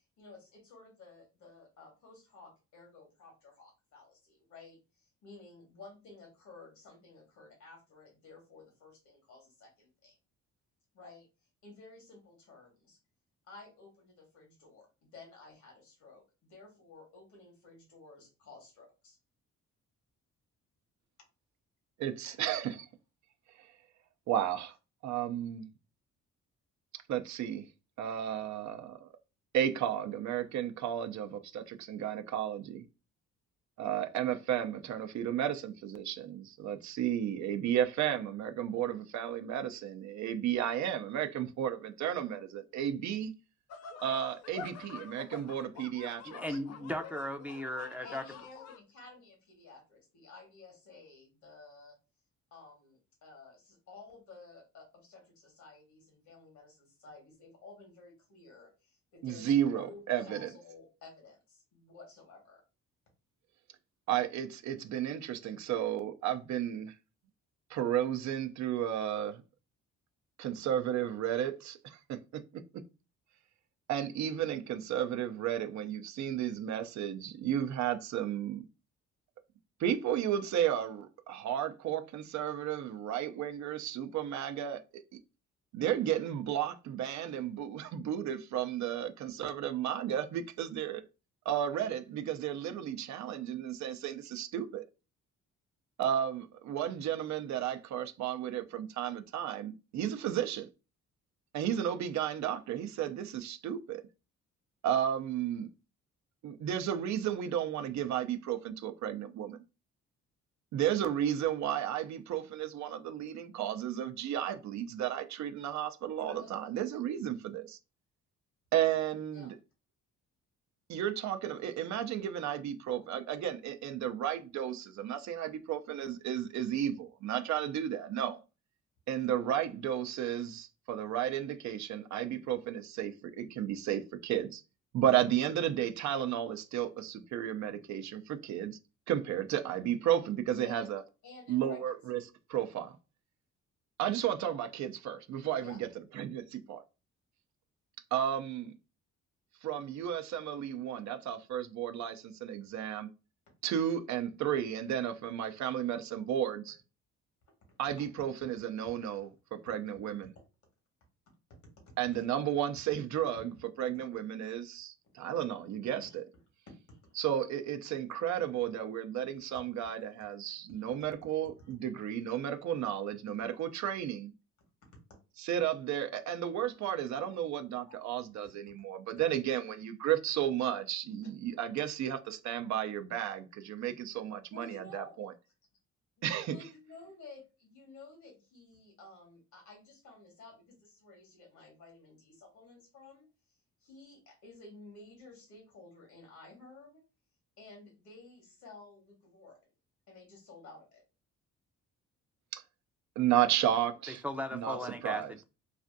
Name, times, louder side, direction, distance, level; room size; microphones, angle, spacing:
voice 1, 0.2-10.2 10.9-11.3 11.6-13.0 13.5-19.2 22.2-22.6 48.0-52.0 52.5-62.6 116.2-116.5 119.3-119.6 140.6-140.9 141.2-141.9 145.6-145.8 156.7-156.8 158.0-158.1 163.4-163.5 166.1-166.2 166.9-167.0 170.3-170.4 171.6-171.7 177.9-178.1 178.4-178.8 184.5-185.2 186.2-197.0 197.6-199.6 200.1-201.0, left 3 dB, 75° left, 1.7 m, -54 dB
voice 2, 22.0-22.9 23.6-23.7 24.3-24.7 25.0-25.7 26.9-27.7 28.0-29.1 29.5-32.8 33.8-43.3 44.0-46.6 59.2-60.5 64.1-66.9 67.7-69.4 70.4-72.4 72.7-72.8 73.9-78.6 79.8-85.0 85.7-91.0 91.5-94.8 96.0-100.7 101.5-104.0 104.8-105.7 106.4-109.6 110.7-117.8 118.7-119.6 120.9-128.4 129.1-134.6 134.9-138.8 139.1-141.0 141.5-142.2 142.5-143.0 144.0-145.9 146.1-146.8 148.1-148.7 149.6-153.1 153.6-156.8 157.8-160.3 162.0-163.5 163.8-166.2 167.2-174.3 175.4-185.3 186.2-186.6 202.5-202.6 203.2-204.2 204.5-205.3, right 10 dB, 65° right, 0.5 m, -33 dB
sound 1, 43.7-48.8, left 6 dB, 55° left, 0.4 m, -47 dB
voice 3, 46.2-48.2 204.2-205.2, left 1 dB, 5° right, 0.5 m, -36 dB
3.2 x 2.5 x 2.6 m
cardioid pair, 90°, 30 cm